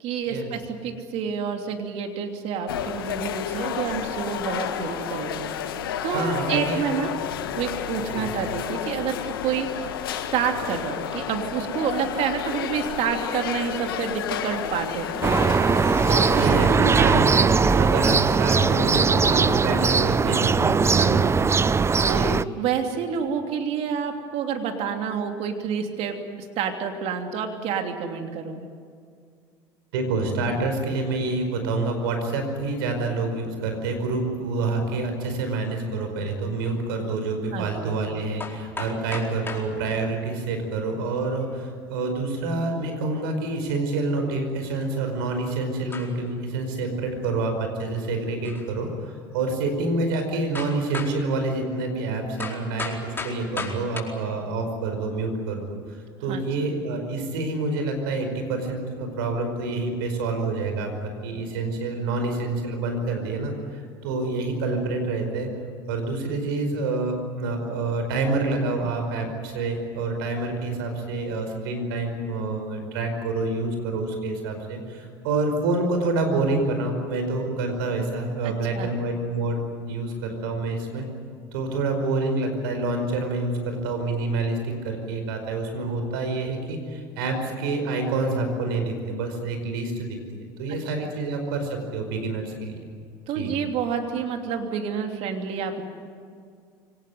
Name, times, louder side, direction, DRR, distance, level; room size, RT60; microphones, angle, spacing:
voice 1, 0.0-7.1 7.6-15.3 16.1-17.1 20.9-21.4 22.1-22.3 22.6-26.2 26.6-28.6 37.5-37.9 56.3-56.5 78.4-78.9 91.1-91.2 93.3-95.8, right 7 dB, 65° right, 4 dB, 3.0 m, -29 dB
sound 1, 2.7-16.7, left 9 dB, 90° left, 1.5 m, -31 dB
voice 2, 6.1-6.8 8.0-8.3 16.4-21.3 22.1-22.4 29.9-55.6 56.2-65.5 65.9-79.6 79.9-81.0 81.5-92.8 93.3-93.5, right 3 dB, 80° right, 5 dB, 5.1 m, -27 dB
sound 2, 15.2-22.4, right 5 dB, 25° right, 0.6 m, -20 dB
sound 3, 36.6-36.8 38.1-38.2 38.4-39.7 41.0-41.5 42.9-43.0 43.3-43.4 44.6-44.8 45.3-45.4 45.9-46.3 48.4-48.7 49.4-49.5 50.5-51.2 52.4-54.0, left 4 dB, 20° left, 4.5 m, -35 dB
24.0 x 19.0 x 9.5 m, 2.2 s
hypercardioid pair, 75°, 12 cm